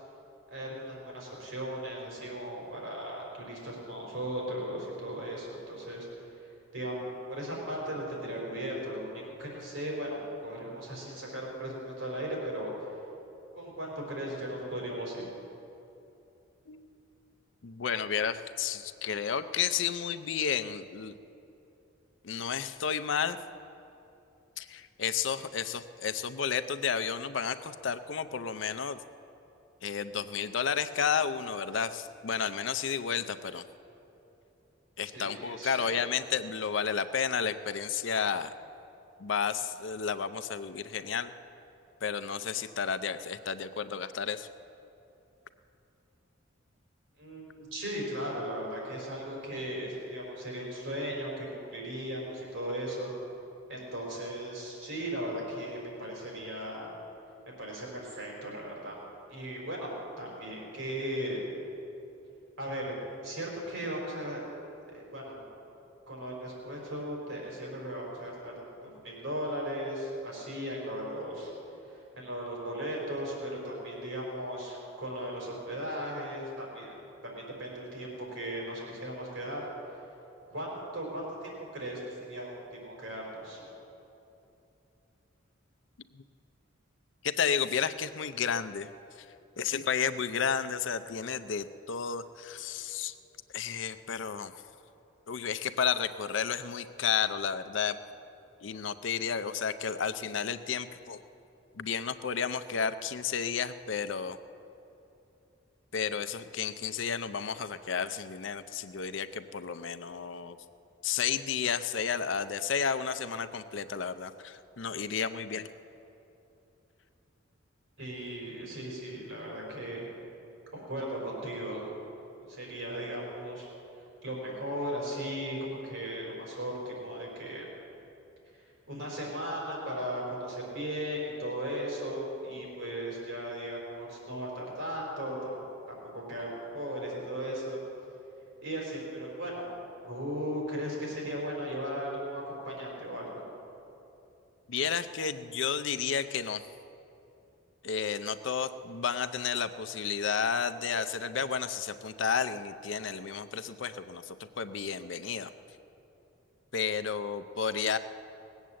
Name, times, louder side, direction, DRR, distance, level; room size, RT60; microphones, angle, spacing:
voice 1, 0.5-6.1 6.7-12.7 13.5-15.2 35.0-36.0 47.2-53.1 53.7-56.9 57.6-59.0 59.3-61.4 62.6-62.9 63.2-64.4 64.9-65.4 66.1-71.5 72.2-79.7 80.5-82.6 82.8-83.7 118.0-120.1 120.7-121.9 122.4-123.7 124.2-127.7 128.9-135.5 135.9-137.8 138.6-139.7 140.0-143.4, equal, 80° right, -2 dB, 4.2 m, -37 dB
voice 2, 17.6-21.1 22.2-23.4 24.6-29.0 29.8-33.6 35.0-38.5 39.2-41.3 42.0-44.5 86.1-86.2 87.2-88.9 89.6-93.1 93.5-94.5 95.3-98.0 98.6-101.2 101.8-104.4 105.9-110.6 111.0-115.7 144.7-146.6 147.8-155.5 156.7-158.0, left 7 dB, 70° left, 12 dB, 0.6 m, -32 dB
19.5 x 8.1 x 7.5 m, 2.9 s
head